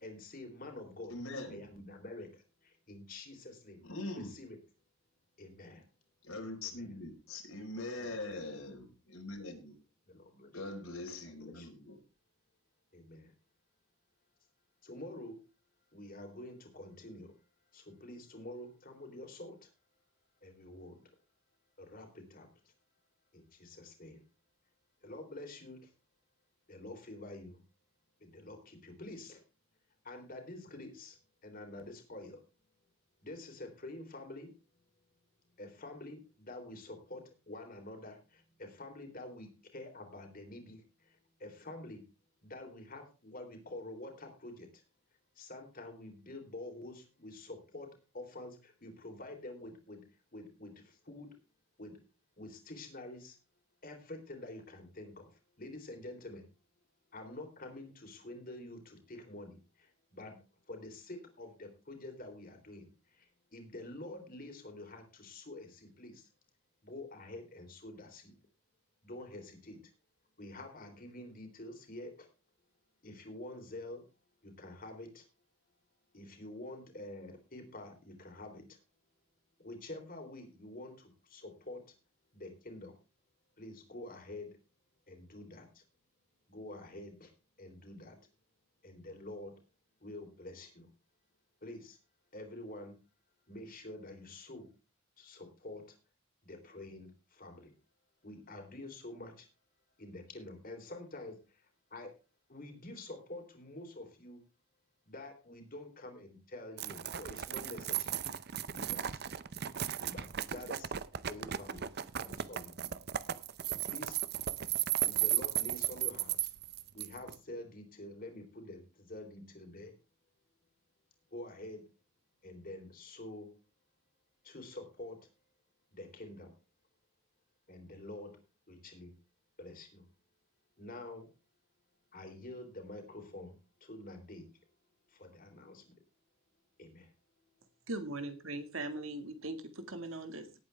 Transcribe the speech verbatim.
and say, man of God, Amen. I am in America. In Jesus' name, mm. receive it. Amen. I receive it. Amen. Amen. God bless you. God bless you. Amen. Tomorrow, we are going to continue. So please, tomorrow, come with your salt and we would wrap it up in Jesus' name. The Lord bless you. The Lord favor you. May the Lord keep you. Please, under this grace and under this oil, this is a praying family, a family that we support one another, a family that we care about the needy, a family that we have what we call a water project. Sometimes we build boreholes, we support orphans, we provide them with, with, with, with food, with, with stationaries, everything that you can think of. Ladies and gentlemen, I'm not coming to swindle you to take money, but for the sake of the project that we are doing, if the Lord lays on your heart to sow a seed, please go ahead and sow that seed. Don't hesitate. We have our giving details here. If you want Zelle, you can have it. If you want uh, paper, you can have it. Whichever way you want to support the kingdom, please go ahead and do that. Go ahead and do that. And the Lord will bless you. Please, everyone, make sure that you sow to support the praying family. We are doing so much in the kingdom. And sometimes I we give support to most of you that we don't come and tell you. So it's not necessary. But that is the way I'm sorry. So please, if the Lord lays on your heart, we have Zelle detail. Let me put the Zelle detail there. Go ahead and then sow to support the kingdom. And the Lord richly bless you. Now, I yield the microphone to Nadeg for the announcement. Amen. Good morning, praying family. We thank you for coming on this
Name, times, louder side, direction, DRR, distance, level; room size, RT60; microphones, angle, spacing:
voice 1, 0.0-1.1 1.5-3.8 4.1-4.6 5.4-5.8 6.6-7.0 7.9-8.4 10.1-10.6 11.2-11.7 12.9-13.3 14.8-15.4 15.9-17.3 17.7-19.7 20.4-21.0 21.8-22.5 23.3-24.2 25.0-25.9 26.7-27.6 28.2-29.4 30.0-32.4 33.2-34.5 35.6-42.0 42.4-44.8 45.4-50.0 50.3-51.3 51.8-52.0 52.4-53.4 53.8-55.3 55.6-56.5 57.1-60.4 60.7-66.3 66.8-68.3 69.0-69.8 70.4-72.3 73.0-74.0 74.4-75.2 76.1-78.7 79.6-81.8 82.3-82.9 83.6-84.6 85.1-85.8 86.5-87.3 87.6-88.2 88.8-89.5 90.0-90.9 91.6-92.0 92.3-93.0 93.5-94.7 95.2-95.8 96.4-97.7 98.2-99.5 100.0-101.4 101.9-102.1 102.5-104.4 105.1-108.1 108.7-109.1 110.1-110.9 111.3-111.9 112.2-112.9 113.6-114.2 115.0-116.5 116.9-119.9 121.3-121.8 122.4-123.5 124.4-125.2 125.9-126.5 127.7-128.4 128.7-129.1 129.6-130.0 130.8-131.3 132.1-134.5 135.1-135.9 136.8-137.1, left 2 dB, 40° left, 4 dB, 3.6 m, -48 dB
voice 2, 1.1-1.6 3.9-4.3 6.2-9.8 10.5-12.0, left 2 dB, 75° left, 1 dB, 4.7 m, -42 dB
sound 1, 106.8-117.3, right 11 dB, 50° right, 0.6 m, -35 dB
voice 3, 137.9-140.6, right 2 dB, 65° right, 8 dB, 1.9 m, -40 dB
18.5 x 8.7 x 3.5 m, 0.32 s
head